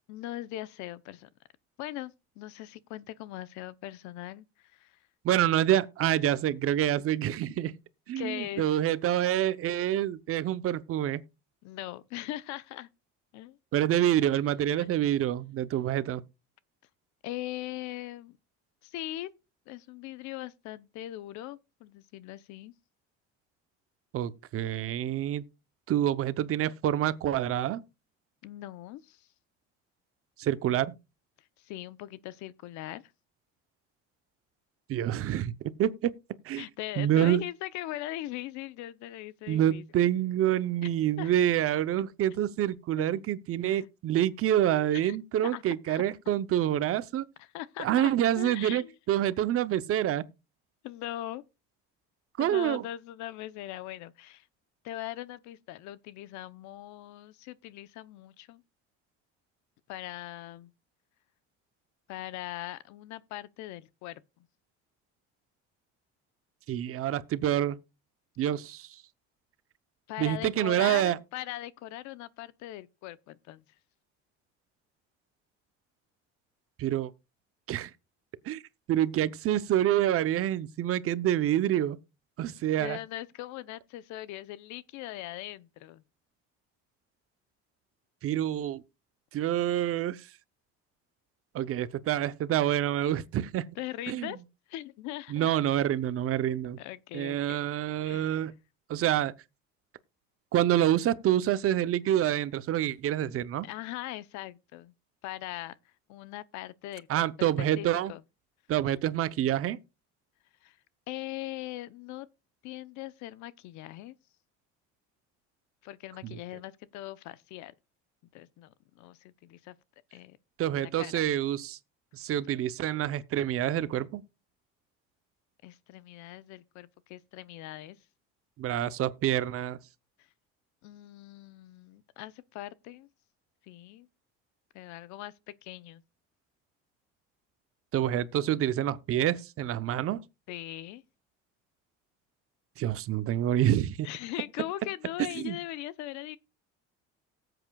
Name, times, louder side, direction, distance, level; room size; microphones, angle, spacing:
voice 1, 0.1-1.3 1.8-5.0 8.2-8.8 11.6-12.9 13.3-13.6 14.7-14.9 17.2-18.4 18.8-19.3 19.7-22.7 28.4-29.3 31.6-33.1 36.6-40.1 41.2-41.3 43.0-43.2 43.7-43.9 44.7-45.2 45.4-45.6 45.9-46.0 47.4-48.9 50.8-51.4 52.4-54.5 54.8-58.6 59.9-60.7 62.1-64.2 70.1-73.6 82.8-86.0 93.8-94.4 94.7-95.5 96.8-97.6 98.1-98.4 103.6-104.9 105.2-105.8 106.1-107.3 107.6-108.2 110.6-110.8 111.1-112.3 112.6-114.2 115.8-117.7 118.3-119.8 120.1-120.4 120.7-121.2 125.6-128.0 130.8-133.1 133.7-134.1 134.7-135.3 135.6-136.0 140.5-141.0 144.0-146.4, left 15 dB, 75° left, 0.8 m, -40 dB
voice 2, 5.2-7.7 8.1-11.2 13.7-16.2 24.1-25.4 25.9-27.8 30.4-30.9 34.9-36.1 36.4-36.7 37.0-37.4 39.5-47.3 47.8-50.2 52.4-52.8 66.7-67.8 68.4-68.9 70.2-71.2 76.8-77.1 77.7-77.9 78.5-78.6 78.9-82.0 82.4-83.0 88.2-88.8 89.3-90.3 91.5-93.7 94.1-94.3 95.3-96.8 97.1-98.5 98.9-99.3 100.5-103.7 107.1-108.1 108.7-109.8 116.2-116.4 120.6-121.8 122.1-124.2 128.6-129.8 137.9-140.2 142.8-144.1 145.4-145.6, right 12 dB, 50° right, 0.7 m, -27 dB
18.0 x 7.9 x 2.3 m
cardioid pair, 120°, 29 cm